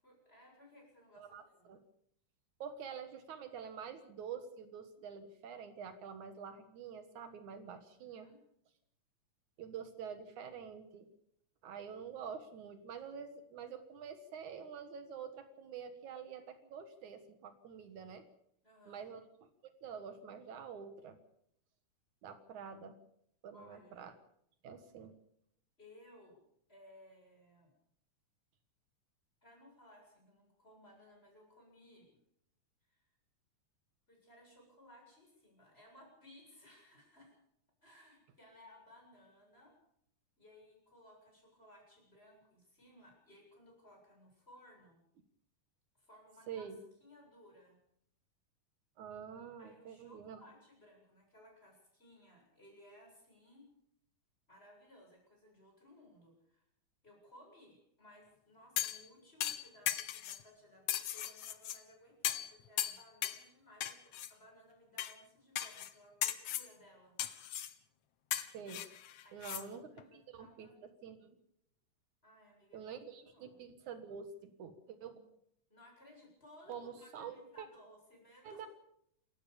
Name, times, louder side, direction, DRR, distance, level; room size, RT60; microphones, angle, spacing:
voice 1, 0.0-1.8 7.9-8.4 18.6-19.1 23.5-24.1 25.8-26.4 26.7-27.7 29.4-32.2 32.8-33.1 34.1-37.4 37.8-39.8 40.4-45.0 45.9-46.7 47.0-47.8 49.6-53.7 54.5-56.7 57.0-67.2 69.2-70.8 72.2-72.8 73.3-73.6 75.1-75.2 75.7-78.6, left 1 dB, 20° left, 1 dB, 8.1 m, -61 dB
voice 2, 1.2-1.8 2.6-8.3 9.6-11.1 11.6-18.2 18.9-19.2 19.6-21.2 22.2-23.0 23.4-24.1 24.6-25.2 46.5-46.8 49.0-50.4 68.5-68.8 69.3-70.7 71.0-71.4 72.7-75.2 76.7-77.7 78.4-78.7, right 7 dB, 75° right, 9 dB, 2.9 m, -47 dB
sound 1, 58.8-59.1 59.4-60.4 60.9-61.8 62.2-62.5 62.8-63.4 63.8-64.3 65.0-65.1 65.6-65.9 66.2-66.7 67.2-67.7 68.3-69.6 70.0-70.1, left 12 dB, 70° left, 2.4 m, -37 dB
28.0 x 15.0 x 7.0 m, 0.72 s
omnidirectional pair, 3.5 m